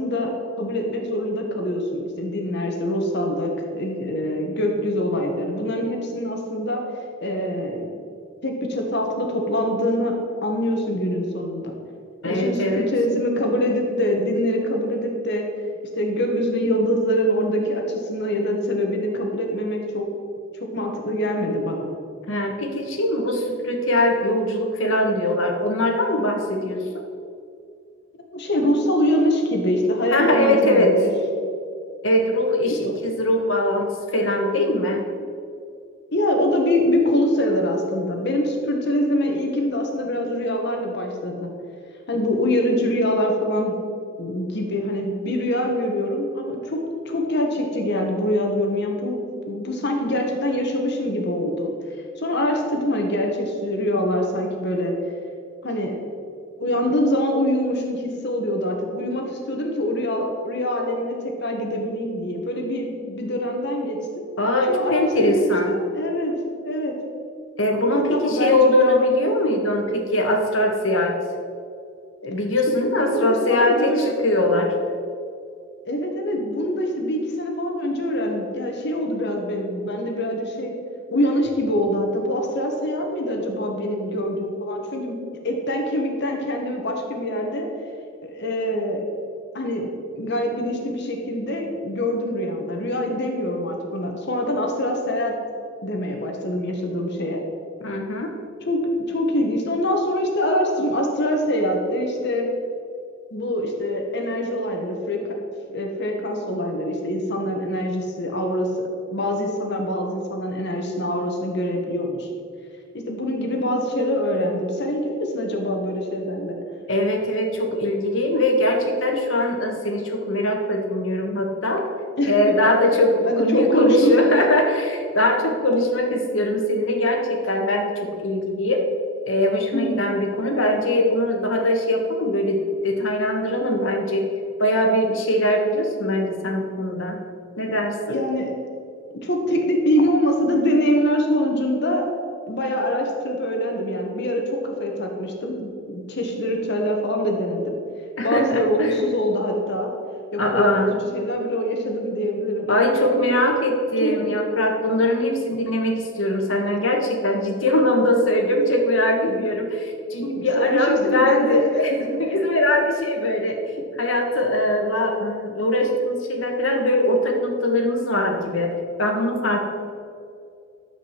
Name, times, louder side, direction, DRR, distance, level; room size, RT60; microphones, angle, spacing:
voice 1, 0.0-6.8 7.2-7.9 8.4-10.2 10.4-11.7 12.2-15.4 16.0-20.0 20.7-21.9 28.3-31.1 32.7-32.9 36.1-41.5 42.1-43.7 44.2-46.8 47.0-51.7 52.2-54.9 55.6-55.9 56.6-64.2 64.7-66.3 66.6-66.9 67.9-69.1 72.7-74.4 75.9-80.7 81.1-85.2 85.4-87.7 88.2-89.0 89.5-89.9 90.1-95.3 95.8-97.4 98.7-98.8 99.1-102.5 103.3-105.2 105.7-112.3 112.9-116.6 122.2-122.5 123.2-124.2 129.7-130.0 138.1-138.5 139.2-142.1 142.5-147.6 148.2-149.9 150.3-153.0 154.0-154.3 159.2-159.5 160.3-161.7 169.5-169.6, equal, 60° left, 2 dB, 1.6 m, -24 dB
voice 2, 12.2-12.9 22.3-27.0 30.1-30.9 32.0-35.1 64.4-65.8 67.6-71.2 72.2-74.8 97.8-98.3 116.9-121.9 122.2-128.9 129.3-134.3 134.6-137.2 137.6-138.2 148.2-148.9 150.4-150.9 152.7-161.9 162.2-163.6 164.0-168.7 169.0-169.6, left 1 dB, 75° left, 2 dB, 1.7 m, -21 dB
13.0 x 5.3 x 7.4 m, 2.3 s
head